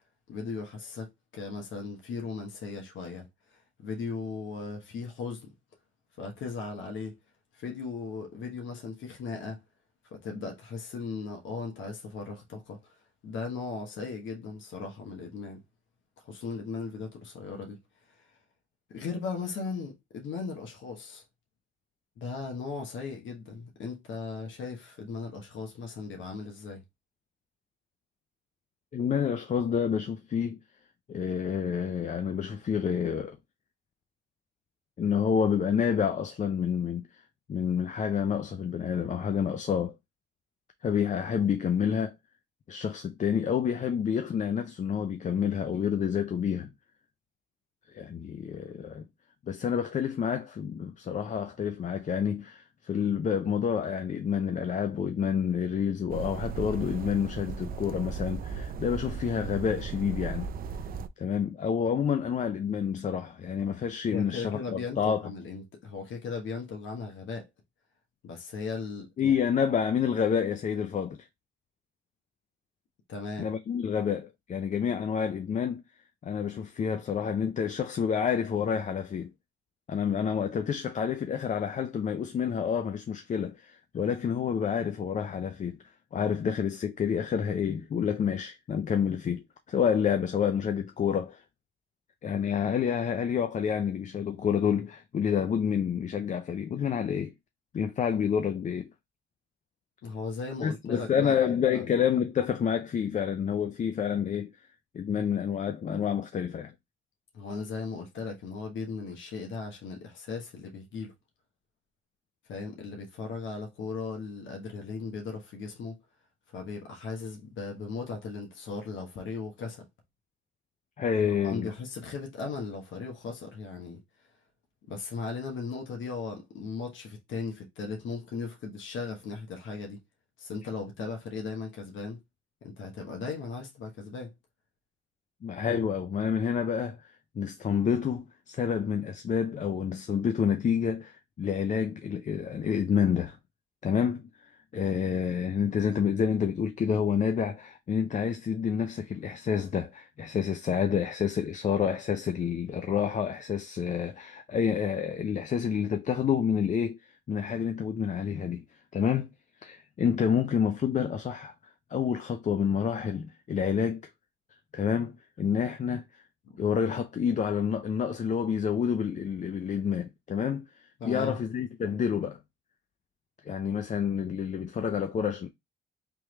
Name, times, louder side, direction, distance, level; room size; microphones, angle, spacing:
voice 1, 0.3-5.5 6.2-7.2 7.5-9.6 10.1-12.9 13.2-15.6 16.2-17.8 18.1-18.2 18.9-21.2 22.2-26.8 64.1-67.5 68.2-69.3 73.1-73.5 100.0-101.8 107.3-111.1 112.5-116.0 116.5-119.8 121.3-124.0 124.9-130.0 130.4-132.2 132.6-134.3 166.5-166.6 171.0-171.4, left 4 dB, 75° left, 1.1 m, -37 dB
voice 2, 28.9-30.6 31.1-33.4 35.0-37.2 37.5-40.0 40.8-42.1 42.7-46.7 47.9-49.0 49.5-60.5 61.2-65.2 69.2-71.3 73.4-75.8 76.2-79.3 79.9-85.8 86.1-91.4 92.2-97.3 97.7-98.9 100.6-104.5 104.9-106.7 121.0-121.7 135.4-143.4 143.8-158.6 158.9-159.3 159.6-161.5 161.9-164.0 164.7-166.2 166.6-172.4 173.5-175.5, left 7 dB, 40° left, 0.5 m, -28 dB
sound 1, 56.1-61.1, right 6 dB, 50° right, 0.4 m, -36 dB
3.4 x 3.1 x 3.1 m
cardioid pair, 90°, 20 cm